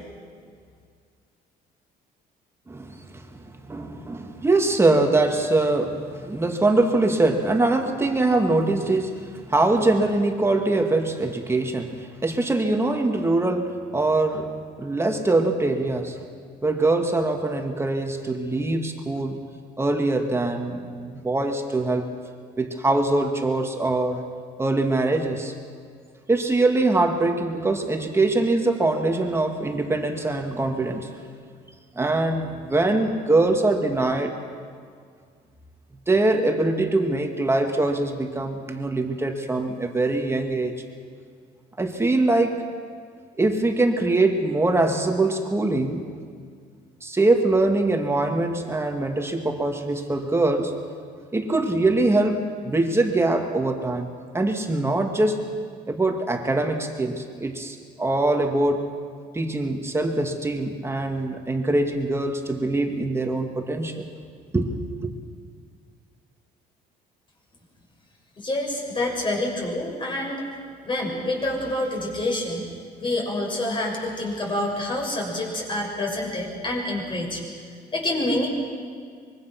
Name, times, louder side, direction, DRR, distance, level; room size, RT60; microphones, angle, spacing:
voice 1, 2.7-14.5 14.8-16.2 16.6-19.4 19.8-22.1 22.6-24.2 24.6-25.5 26.3-31.1 32.0-34.3 36.1-40.8 41.8-42.6 43.4-46.0 47.0-50.7 51.3-55.5 55.9-58.9 59.3-64.1 64.5-65.1, right 2 dB, 15° right, 4 dB, 2.4 m, -23 dB
voice 2, 68.4-70.4 70.8-72.7 73.0-77.4 77.9-78.5, left 1 dB, 30° left, -1 dB, 6.7 m, -27 dB
25.0 x 23.0 x 6.2 m, 2.1 s
cardioid pair, 110°, 17 cm